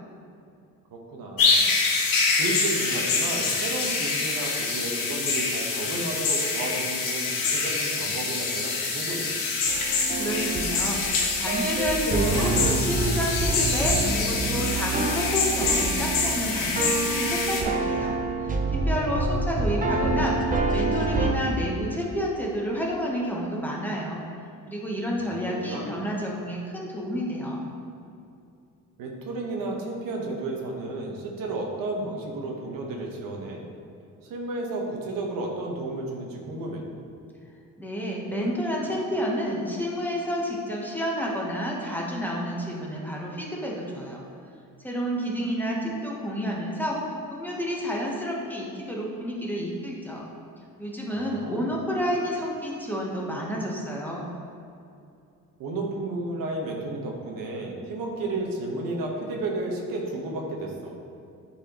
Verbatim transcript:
그렇구나. 도입식이 있지만 새로운 기술이나 기술을 이것들이 잘 적응하도록 도와주는 구체적인 방법이나 대략 궁금해요. 그러시군요. 반대로 신경 시스템 그리고 작은 컴포스터를 짝짓는 방법이 효과적이에요. 핀별로 순차 도입하거나 멘토링이나 내부 챔피언 제도를 활용하는 경우도 많아요. 그리고 이런 전략이 변화 적응에 큰 도움이 돼요. 멘토링이나 챔피언 제도에서는 실제로 어떤 방식으로 동료들을 지원해? 실무에서 구체적으로 어떤 도움을 주는지 궁금해. 네, 멘토나 챔피언은 실무에서 직접 시연하거나 자주 나오는 질문에 바로 피드백을 줘요. 새로운 기능이나 팁도 공유하면서 동료들이 자연스럽게 익히도록 분위기를 이끌죠. 요즘은 온 오프라인이 섞인 지원도 많아졌어요. 온오프라인 멘토링 덕분에 팀원끼리 질문이나 피드백을 쉽게 주고받게 됐어.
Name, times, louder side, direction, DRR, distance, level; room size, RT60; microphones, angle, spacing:
voice 1, 0.9-1.7 2.4-9.3 25.2-25.9 29.0-33.6 34.2-36.8 51.1-51.8 55.6-60.9, right 2 dB, 80° right, 0 dB, 1.2 m, -32 dB
sound 1, 1.4-17.6, left 4 dB, 80° left, 1.4 m, -26 dB
sound 2, 9.7-21.3, right 3 dB, 25° right, 0.6 m, -27 dB
voice 2, 9.9-11.1 11.4-18.1 18.4-24.2 24.7-27.7 37.8-44.2 44.8-47.0 47.3-50.2 50.8-54.3, equal, 5° left, -4 dB, 1.0 m, -30 dB
10.0 x 4.6 x 3.0 m, 2.5 s
cardioid pair, 140°, 33 cm